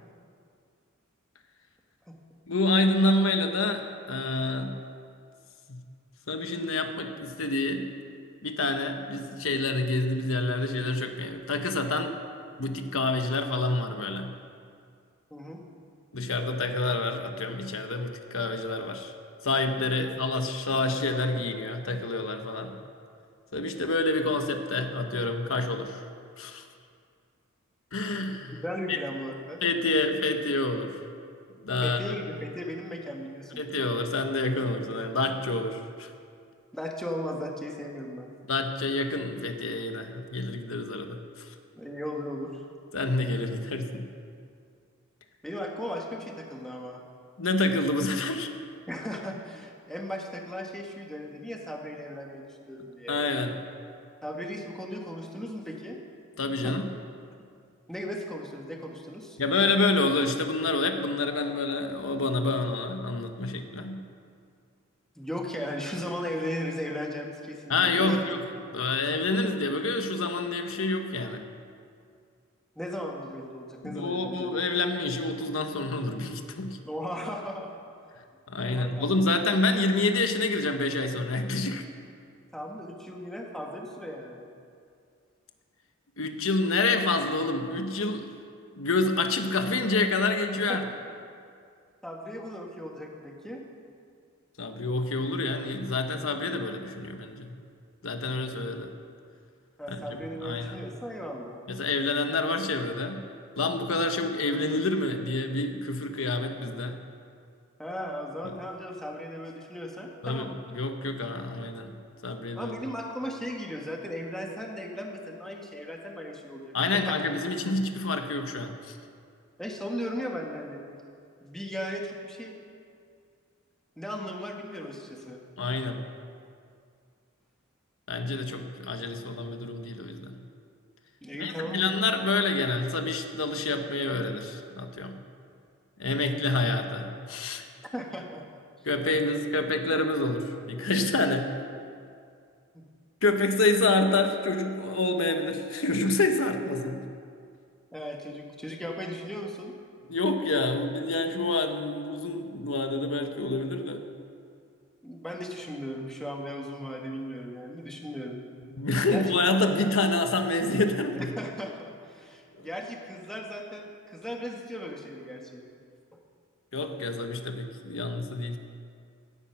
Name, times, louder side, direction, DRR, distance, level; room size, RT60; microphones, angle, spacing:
voice 1, 2.5-4.7 5.7-5.8 6.3-7.9 8.4-12.2 12.6-14.3 16.1-19.1 19.4-22.7 23.5-26.0 26.4-26.6 27.9-28.6 28.9-29.0 29.6-30.9 31.6-32.2 33.6-36.1 38.5-41.5 42.9-44.0 47.4-48.5 53.1-53.5 56.4-56.8 59.4-64.0 67.7-68.4 68.7-71.4 73.8-76.8 78.5-81.8 86.2-88.3 88.7-90.8 94.6-97.5 98.0-98.9 99.9-100.0 100.4-100.8 101.7-103.2 103.6-107.0 110.2-111.9 112.2-112.7 116.7-119.0 125.6-126.0 128.1-130.4 131.4-135.2 136.0-137.6 138.8-141.5 143.2-147.0 150.1-154.0 158.7-161.3 162.6-162.7 166.7-168.6, left 2 dB, 70° left, 6 dB, 1.2 m, -28 dB
voice 2, 28.6-29.6 31.8-33.6 36.7-38.3 41.8-42.6 45.4-47.0 48.9-53.2 54.2-56.0 56.6-56.7 57.9-59.4 65.2-68.2 72.8-74.5 76.8-77.7 78.7-78.9 82.5-84.5 90.7-90.8 92.0-93.6 99.8-101.6 107.8-110.5 112.6-117.4 119.6-120.9 121.4-122.6 124.0-125.4 131.2-131.9 137.9-138.5 142.7-142.8 147.9-149.7 155.0-158.4 159.1-159.3 161.2-165.6 166.1-166.2, equal, ahead, -1 dB, 1.7 m, -37 dB
17.0 x 13.0 x 5.9 m, 2.3 s
head